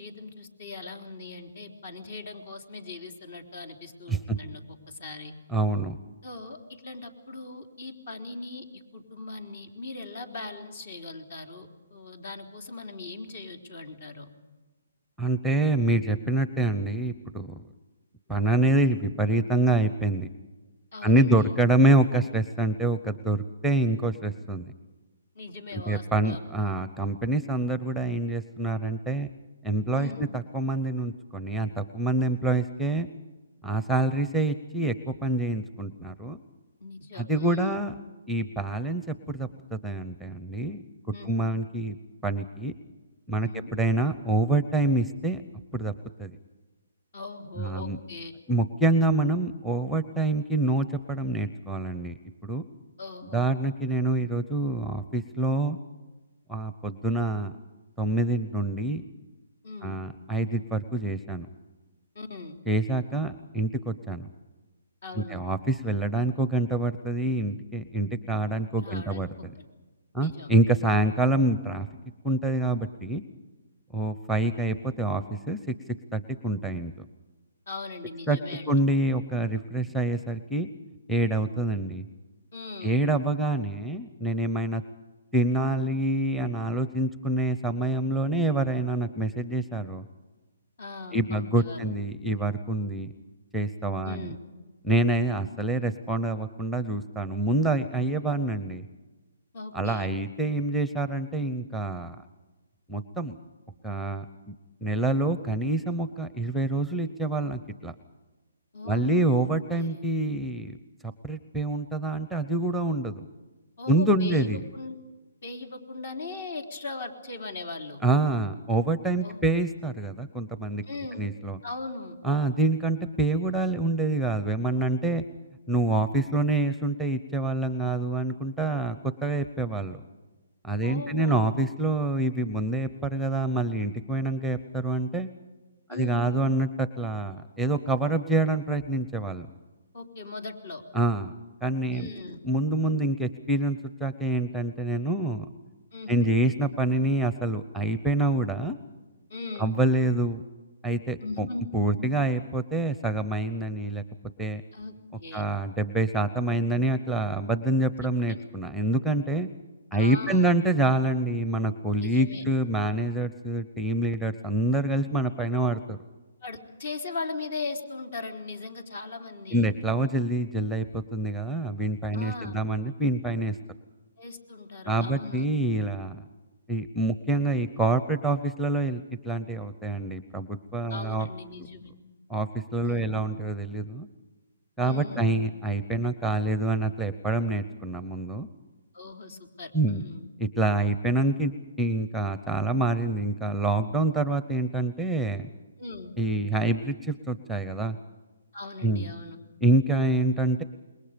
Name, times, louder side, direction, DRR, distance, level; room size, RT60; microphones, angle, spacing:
voice 1, 0.0-5.3 6.2-14.3 20.9-21.5 25.4-26.4 29.9-30.3 36.8-37.8 41.1-41.5 43.4-43.7 47.1-48.3 53.0-53.5 59.6-60.0 62.2-62.6 65.0-65.4 68.8-69.7 70.2-70.5 77.7-78.8 82.5-83.0 90.8-91.9 94.0-94.4 99.5-100.1 108.7-109.4 109.8-110.1 113.8-115.0 115.4-118.0 119.2-119.6 120.9-121.2 121.6-122.2 130.8-131.5 135.9-136.3 139.9-140.8 141.9-142.4 145.9-146.4 149.3-149.7 151.2-151.6 152.0-152.1 154.7-155.5 158.0-158.4 159.9-160.6 162.0-162.5 166.4-169.7 172.1-172.6 174.2-175.5 180.9-181.9 182.8-183.2 184.8-185.3 188.9-190.3 195.8-196.1 198.5-199.4, left 3 dB, 55° left, 4 dB, 3.7 m, -39 dB
voice 2, 5.5-6.0 15.2-17.6 18.3-20.3 21.0-24.7 25.7-29.3 29.6-33.1 33.6-36.4 37.2-37.9 38.3-40.8 41.2-42.0 42.2-42.7 43.3-45.4 45.7-45.9 46.2-46.4 47.6-48.0 48.5-52.1 52.4-52.6 53.3-55.8 56.5-57.5 58.0-59.0 59.8-61.5 62.7-64.3 65.2-69.5 70.1-71.9 72.2-73.2 73.9-75.7 76.1-76.9 78.3-78.4 78.7-80.7 81.1-82.0 82.8-84.8 85.3-90.0 91.1-93.1 93.5-94.3 94.8-98.8 99.7-102.2 102.9-103.4 103.8-104.6 104.8-107.9 108.8-110.7 111.0-113.2 113.9-114.6 118.0-120.8 121.2-121.6 122.2-125.2 125.7-130.0 130.6-135.3 135.9-139.5 140.9-141.3 141.6-142.1 142.4-145.4 146.1-148.8 149.6-150.4 150.8-151.5 151.7-154.0 154.4-154.6 155.3-159.5 159.9-166.0 169.5-173.6 174.9-176.2 176.7-181.3 182.3-184.1 184.8-188.5 189.7-190.0 190.4-191.5 191.8-195.5 196.2-198.0 198.8-199.1 199.6-200.6, right 2 dB, ahead, 12 dB, 0.8 m, -26 dB
27.0 x 22.0 x 5.2 m, 1.2 s
hypercardioid pair, 155°, 0 cm